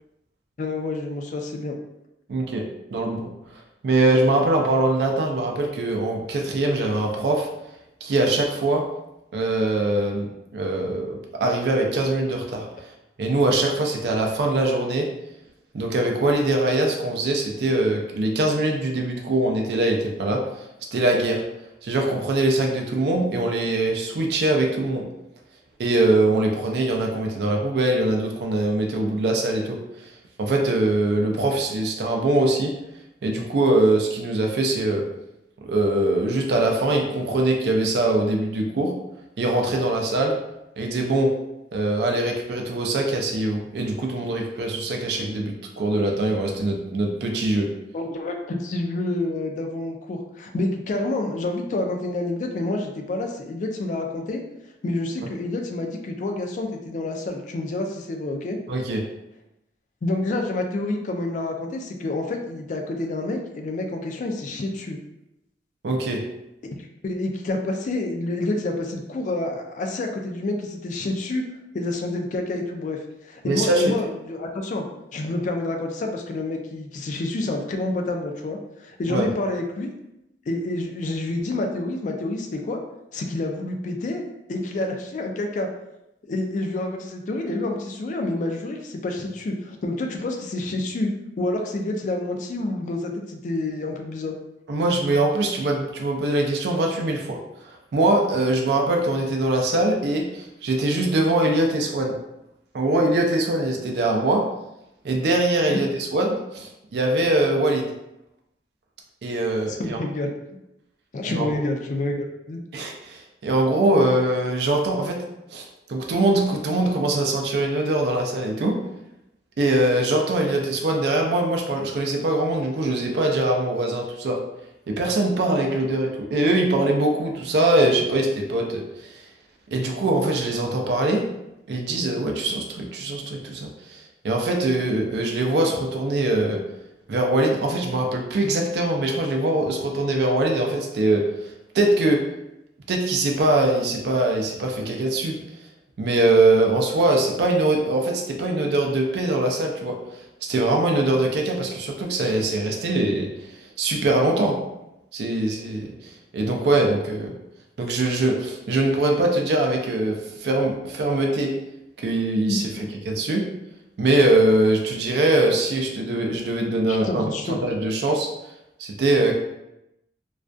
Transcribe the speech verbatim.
Euh, ouais, je m'en souviens assez bien. Ok, dans le bon. Mais euh, je me rappelle en parlant de latin, je me rappelle qu'en quatrième, j'avais un prof qui, à chaque fois, euh, euh, arrivait avec quinze minutes de retard. Et nous, à chaque fois, c'était à la fin de la journée. Donc, avec Walid et Ryan, ce qu'on faisait, c'était euh, les quinze minutes du début de cours, on était là, il était pas là. C'était la guerre. C'est genre qu'on prenait les sacs de tout le monde et on les switchait avec tout le monde. Et euh, on les prenait, il y en a qu'on mettait dans la poubelle, il y en a d'autres qu'on euh, mettait au bout de la salle et tout. En fait, euh, le prof, c'est- c'était un bon aussi. Et du coup, euh, ce qu'il nous a fait, c'est euh, euh, juste à la fin, il comprenait qu'il y avait ça au début du cours. Il rentrait dans la salle et il disait, bon, euh, allez récupérer tous vos sacs et asseyez-vous. Et du coup, tout le monde récupérait son sac à chaque début de cours de latin. Et voilà, c'était notre, notre petit jeu. Donc, il y avait un petit jeu euh, d'avant le cours. Mais carrément, j'ai envie de te raconter une anecdote, mais moi, j'étais pas là. C'est Elliot qui me l'a raconté. Mais je sais que Elliot, il m'a dit que toi, Gaston, tu étais dans la salle. Tu me diras si c'est vrai, ok? Ok. Donc, déjà, j'ai ma théorie, comme il me l'a raconté, c'est qu'en fait, il était à côté d'un mec et le mec en question, il s'est chié dessus. Ok. Et, et qu'il a passé, le Elliot, il a passé le cours euh, assis à côté du mec qui s'était chié dessus et ça sentait le caca et tout, bref. Et Mais moi, ça, et je... moi, je- attention, je me permets de raconter ça parce que le mec qui, qui s'est chié dessus, c'est un très bon pote à moi, tu vois. Et j'en ai Ouais. parlé avec lui et, et je, je lui ai dit ma théorie. Ma théorie, c'était quoi? C'est qu'il a voulu péter et qu'il a lâché un caca. Et, et je lui ai raconté cette théorie, il a eu un petit sourire, mais il m'a juré qu'il s'est pas chié dessus. Donc toi, tu penses qu'il s'est chié dessus? Ou alors que c'est Elliot, il a menti ou dans sa tête, c'était un peu bizarre? Moi, je... mais en plus, tu m'as tu m'as posé la question vingt-huit mille fois. Moi, euh, je me rappelle quand on était dans la salle et j'étais juste devant Elliot et Swan. En gros, Elliot et Swan, ils étaient derrière moi. Et derrière Elliot et Swan, il y avait euh, Walid. Et, euh, Tu et, me en, régales. Tu me régales, tu me régales. et en gros, euh, j'entends en fait. Donc tout le monde, tout le monde commence à sentir une odeur dans la salle et tout. Et euh, j'entends Elliot et Swan derrière moi. Moi, je, parlais- je connaissais pas grand monde, du coup, je n'osais pas dire à mon voisin tout ça. Et personne parle avec l'odeur et tout. Et eux, ils parlaient beaucoup, tout ça. Et je sais pas, ils étaient potes. Et du coup, en fait, je les entends parler. Et ils disent, euh, ouais, tu sens ce truc, tu sens ce truc, tout ça. Et en fait, euh, euh, je les vois se retourner euh, vers Walid. En fait, je me rappelle plus exactement, mais je crois que je les vois se retourner vers Walid. Et en fait, c'était euh, peut-être que peut-être qu'il s'est pas, il s'est pas, il s'est pas fait caca dessus. Mais euh, en soi, c'est pas une, o- en fait, c'était pas une odeur de paix dans la salle, tu vois. C'était vraiment une odeur de caca parce que surtout que ça c'est resté les- super longtemps. C'est, c'est- Et donc ouais, donc, euh, donc je, je, je ne pourrais pas te dire avec euh, ferme- fermeté qu'il il s'est fait caca dessus. Mais euh, je te dirais, euh, si je, te devais, je devais te donner un, un Putain, je te, pourcentage de chance, c'était euh,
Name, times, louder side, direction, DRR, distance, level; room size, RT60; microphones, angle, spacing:
voice 1, 0.6-1.8 47.9-54.4 54.8-58.6 60.0-65.0 66.8-71.4 71.7-73.0 73.2-74.9 75.1-79.9 80.5-82.8 83.1-85.7 86.3-91.1 91.4-94.3 105.7-105.8 109.7-110.3 111.1-112.6 162.5-162.9 166.9-167.6, left 2 dB, 45° left, 3 dB, 0.3 m, -28 dB
voice 2, 2.3-2.6 2.9-3.3 3.8-7.5 8.0-8.8 9.3-12.7 13.2-15.1 15.7-20.4 20.9-21.4 21.8-25.1 25.8-29.8 30.4-32.7 33.2-35.0 35.6-38.9 39.4-40.4 40.8-41.3 41.7-47.7 58.7-59.0 65.8-66.2 73.4-73.9 79.1-79.3 94.7-97.4 97.6-102.2 102.7-104.4 105.0-107.9 109.2-110.0 111.2-111.5 112.7-115.2 115.5-118.8 119.6-124.4 124.9-129.2 129.7-131.2 131.7-136.6 137.1-142.2 142.9-145.4 146.0-153.3 153.8-154.6 155.1-157.3 157.8-161.5 162.0-162.6 163.1-163.4 164.0-168.3 168.8-169.3, right 2 dB, 65° right, 1 dB, 0.4 m, -22 dB
2.3 x 2.2 x 2.5 m, 0.88 s
head